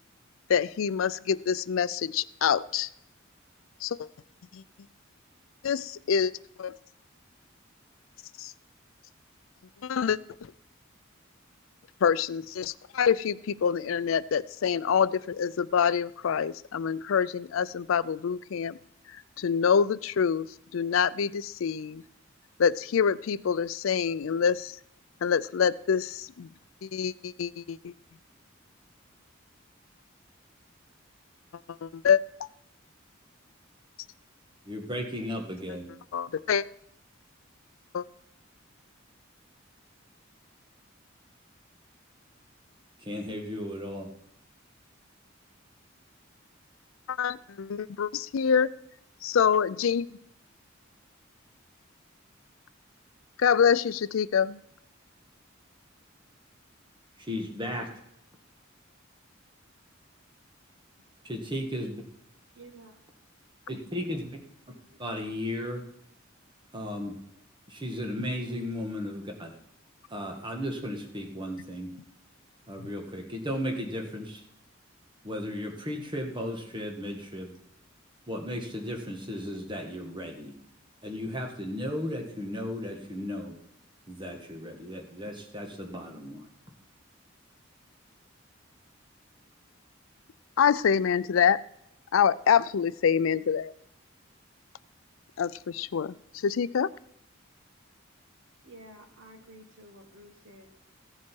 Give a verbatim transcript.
that he must get this message out. So this is one of the persons. There's quite a few people on the internet that's saying all different as the body of Christ. I'm encouraging us in Bible Boot Camp to know the truth. Do not be deceived. Let's hear what people are saying, and let's and let's let this be um, You're breaking up again. Can't hear you at all. Bruce here. So, Jean. God bless you, Shatika. She's back. Shatika's, yeah. Shatika's been about a year. Um, she's an amazing woman of God. Uh, I'm just going to speak one thing uh, real quick. It don't make a difference whether you're pre-trib, post-trib, mid-trib. What makes the difference is, is that you're ready. And you have to know that you know that you know that you're ready. That, that's, that's the bottom line. I say amen to that. I would absolutely say amen to that. That's for sure. Shatika? Yeah, I agree to what Bruce said.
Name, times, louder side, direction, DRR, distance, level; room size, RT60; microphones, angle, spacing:
voice 1, 0.5-2.9 3.8-4.1 4.5-4.6 5.6-6.3 6.6-6.8 8.4-8.5 9.8-10.5 12.0-18.8 19.1-20.5 20.7-22.0 22.6-24.8 25.2-26.5 26.8-27.9 31.7-32.2 36.1-36.6 37.9-38.0 47.1-48.7 49.2-50.1 53.4-54.6 90.6-91.6 92.1-93.7 95.4-96.9, left 7 dB, 85° left, 18 dB, 0.4 m, -26 dB
voice 2, 34.6-35.9 43.0-44.1 57.3-57.9 61.2-62.0 63.7-64.4 65.0-65.8 66.7-67.2 67.7-69.5 70.1-71.9 72.7-74.4 75.2-77.5 78.3-80.5 81.0-83.5 84.1-86.4, left 1 dB, 25° right, 2 dB, 1.6 m, -35 dB
voice 3, 62.5-63.0 63.7-63.8 64.6-65.0 98.6-100.7, right 1 dB, 70° right, 5 dB, 1.6 m, -51 dB
15.0 x 7.4 x 4.6 m, 0.78 s
head